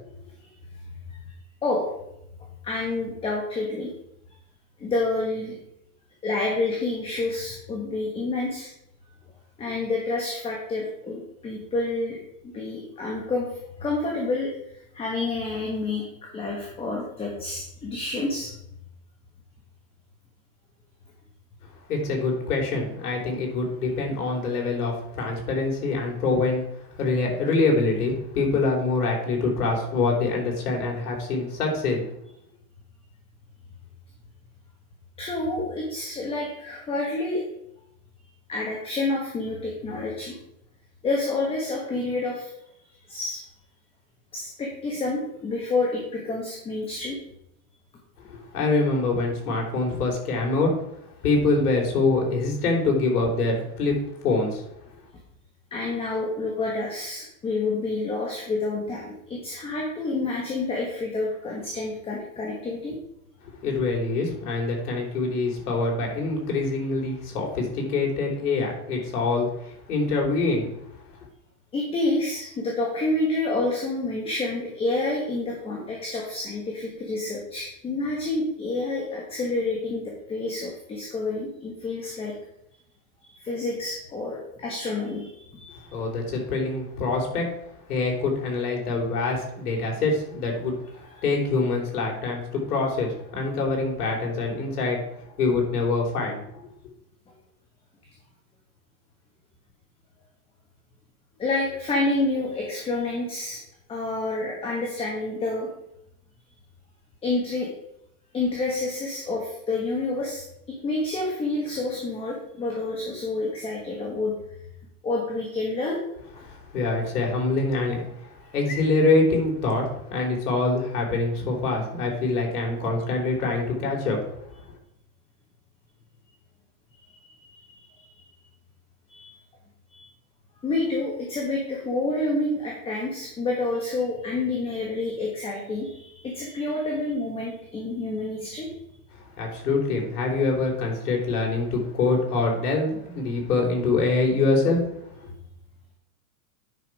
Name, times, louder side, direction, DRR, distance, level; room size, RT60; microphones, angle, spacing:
voice 1, 2.6-3.9 4.8-5.5 6.2-8.7 9.6-12.2 12.4-13.5 13.8-16.0 16.3-18.5 35.2-37.4 38.5-40.4 41.0-42.5 43.1-43.4 44.3-47.2 55.7-63.0 71.7-82.3 83.3-85.8 101.4-103.6 103.9-105.7 107.2-107.7 108.3-114.3 115.0-116.0 116.3-116.4 127.1-127.3 127.8-128.2 129.1-129.3 129.9-130.1 130.6-138.7, left 2 dB, 15° left, -1 dB, 1.2 m, -28 dB
voice 2, 21.9-26.7 27.0-32.0 48.3-50.7 51.2-54.0 54.2-54.6 63.4-70.7 85.9-87.4 87.9-90.8 91.2-95.0 95.4-96.4 116.4-124.2 139.4-144.9 145.1-145.3, left 3 dB, 85° left, 0 dB, 3.7 m, -25 dB
9.3 x 5.9 x 4.8 m, 0.79 s
supercardioid pair, 165°, 44 cm